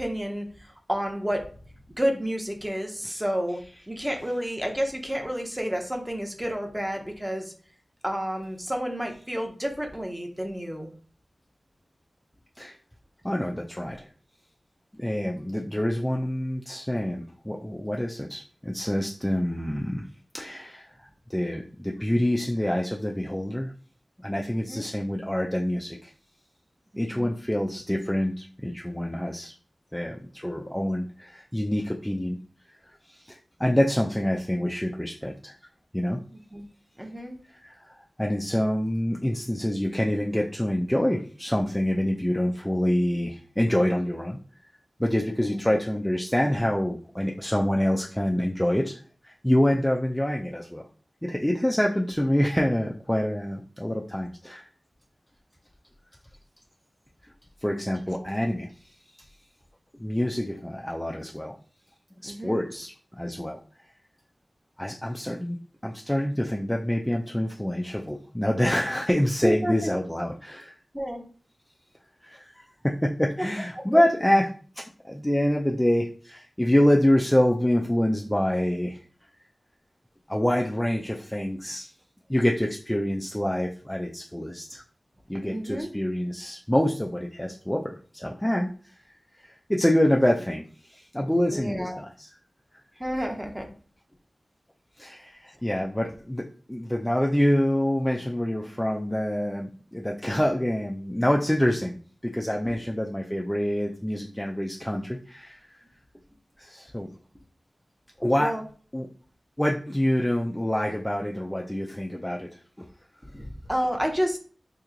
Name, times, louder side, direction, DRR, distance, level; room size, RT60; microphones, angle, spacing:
voice 1, 0.0-1.5 2.0-7.5 8.0-10.9 24.5-24.9 26.9-27.3 36.3-36.7 37.0-37.4 45.4-45.7 58.1-58.3 62.2-62.6 69.4-69.9 70.9-71.2 73.4-73.5 73.9-74.0 85.5-85.9 91.5-92.0 93.0-93.7 102.6-102.7 108.4-108.6 113.3-114.4, equal, 10° right, 2 dB, 0.7 m, -30 dB
voice 2, 13.2-14.1 14.9-20.1 20.3-20.9 21.3-23.7 24.2-26.1 27.0-29.5 29.9-32.4 33.1-35.5 35.9-36.2 37.5-44.4 45.0-49.0 49.2-50.9 51.2-54.6 57.6-58.9 59.2-59.3 60.0-61.6 62.2-63.6 64.8-70.8 72.2-74.5 74.8-79.0 80.3-81.9 82.3-84.8 85.3-88.9 89.4-92.3 95.0-105.7 106.6-107.1 108.2-108.5 108.9-109.1 109.6-112.5 112.8-112.9, left 1 dB, 10° left, 0 dB, 0.4 m, -26 dB
2.9 x 2.7 x 3.7 m, 0.42 s
wide cardioid pair, 75°, 0 cm